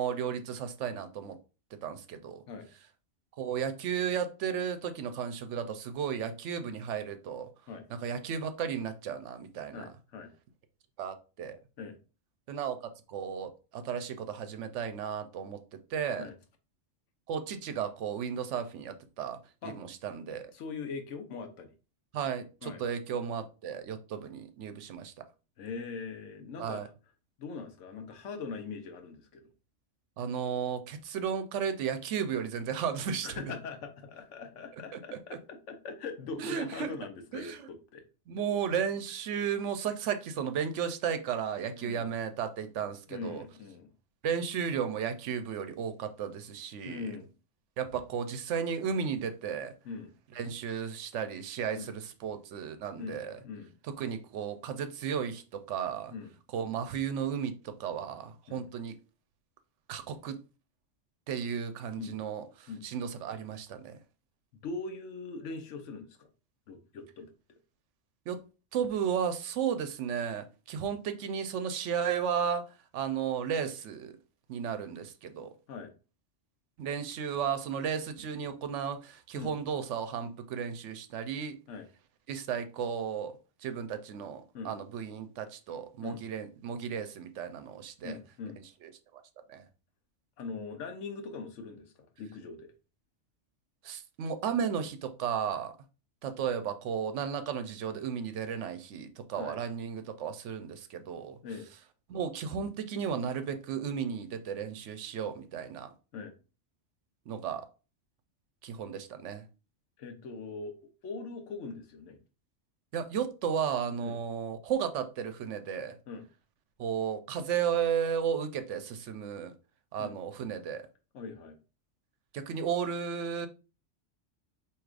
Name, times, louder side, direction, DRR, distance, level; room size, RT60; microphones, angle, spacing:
voice 1, 0.0-1.4 1.7-2.4 3.4-7.5 7.9-9.8 11.0-11.6 12.5-12.8 13.1-16.3 17.3-20.5 22.1-25.1 26.6-26.9 30.2-33.4 36.4-36.9 37.3-37.7 38.3-43.4 44.2-47.1 47.8-49.7 50.3-53.4 54.0-56.1 56.5-58.9 59.9-60.4 61.3-64.0 68.3-68.4 68.7-74.2 74.5-75.5 76.8-81.6 82.3-83.3 83.6-88.2 88.8-89.2 89.5-89.7 93.8-95.8 96.2-101.4 102.1-105.9 107.3-107.7 108.6-109.4 112.9-116.0 116.8-119.5 119.9-120.9 122.3-123.5, right 7 dB, 75° right, 9 dB, 0.9 m, -34 dB
voice 2, 9.7-10.3 11.8-12.0 16.2-16.4 19.6-19.8 20.5-21.7 22.6-22.8 25.6-26.9 27.4-29.4 33.2-38.0 41.8-42.1 43.1-43.9 46.8-47.3 49.8-50.1 51.7-51.9 53.0-53.7 56.1-56.3 58.5-58.7 62.0-62.2 62.7-62.9 64.6-66.3 66.7-67.3 75.7-75.9 79.3-79.5 81.7-81.9 84.5-84.7 86.0-86.2 88.0-88.6 90.4-92.7 99.4-99.6 101.4-101.7 106.1-106.3 110.0-110.8 111.0-112.2 114.0-114.2 116.1-116.2 120.0-120.1 121.1-121.6, left 4 dB, 75° left, 6 dB, 1.1 m, -41 dB
4.7 x 2.9 x 2.4 m, 0.33 s
omnidirectional pair, 1.3 m